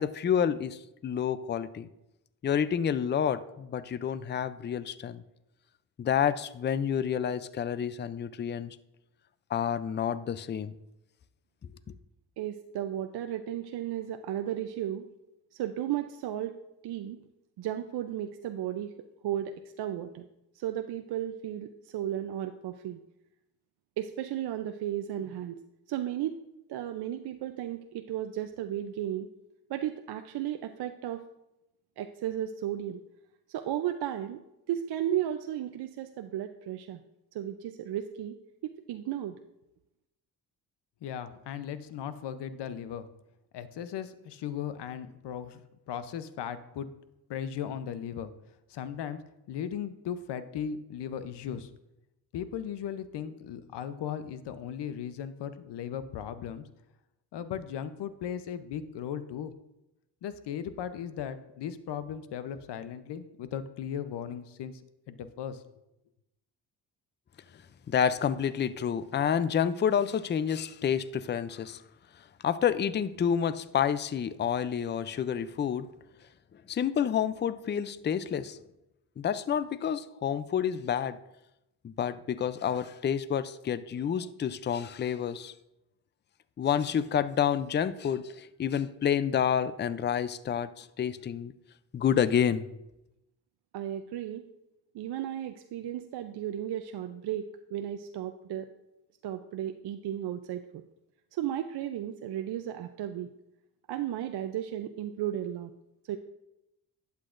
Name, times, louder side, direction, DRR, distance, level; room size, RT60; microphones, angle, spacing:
voice 1, 0.0-1.9 2.4-5.2 6.0-8.8 9.5-10.7 67.9-71.8 72.4-75.9 76.7-78.6 79.2-81.2 81.8-85.5 86.6-91.5 91.9-92.7, left 8 dB, 25° left, 15 dB, 0.4 m, -29 dB
voice 2, 12.4-15.0 15.5-16.6 16.8-17.2 17.6-18.9 19.2-20.3 20.5-23.0 24.0-25.6 25.9-26.4 26.7-29.3 29.7-31.3 32.0-33.0 33.5-34.4 34.7-37.0 37.3-38.4 38.6-39.4 93.7-94.5 94.9-98.7 99.2-100.8 101.3-103.3 103.9-105.7 106.1-106.2, right 11 dB, 70° right, 7 dB, 0.6 m, -34 dB
voice 3, 41.0-43.1 43.5-45.6 45.9-46.9 47.3-48.3 48.7-49.2 49.5-51.7 52.3-56.6 57.3-59.5 60.2-64.8 65.1-65.6, left 8 dB, 75° left, 12 dB, 0.7 m, -37 dB
11.5 x 8.3 x 2.5 m, 0.89 s
cardioid pair, 80°, 41 cm